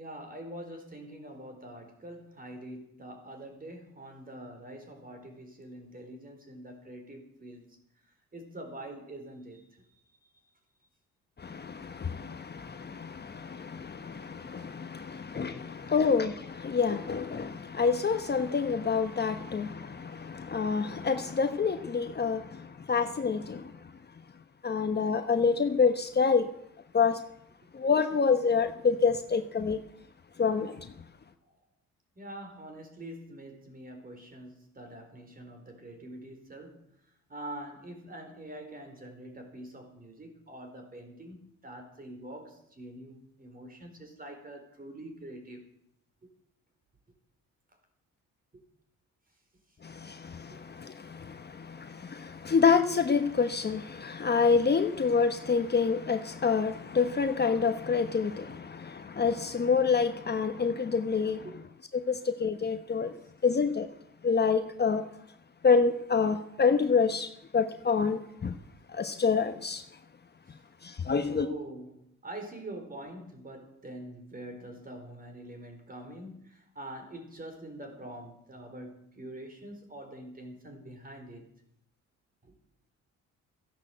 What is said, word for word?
Yeah, I was just thinking about the article I read the other day on the rise of artificial intelligence in the creative fields. It's the wild, isn't it? Oh, yeah. I saw something about that too. Uh, it's definitely uh, fascinating and uh, a little bit scary. Pros- What was your biggest takeaway from it? Yeah, honestly, it makes me a questions the definition of the creativity itself. And if an A I can generate a piece of music or the painting that evokes genuine emotions, it's like a truly creative. That's a deep question. I lean towards thinking it's a different kind of creativity. It's more like an incredibly sophisticated tool, isn't it? Like a pen, a paintbrush, but on steroids. Oh, I see your point, but then where does the human element come in? And it's just in the prompt, our curations or the intention behind it.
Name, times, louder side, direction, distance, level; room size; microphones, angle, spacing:
voice 1, 0.0-7.8 8.3-10.2 32.2-36.9 37.3-45.6 46.2-46.3 48.5-48.6 50.5-50.6 61.4-61.6 71.2-81.5 82.4-82.5, right 1 dB, 30° right, 4.2 m, -45 dB
voice 2, 11.4-23.9 24.6-26.5 26.9-27.2 27.7-29.8 30.4-30.9 49.8-61.5 61.9-63.1 63.4-63.9 64.2-65.0 65.6-68.5 68.9-69.8 70.8-71.5, left 5 dB, 35° left, 1.1 m, -27 dB
14.0 x 10.5 x 7.8 m
cardioid pair, 90°, 30 cm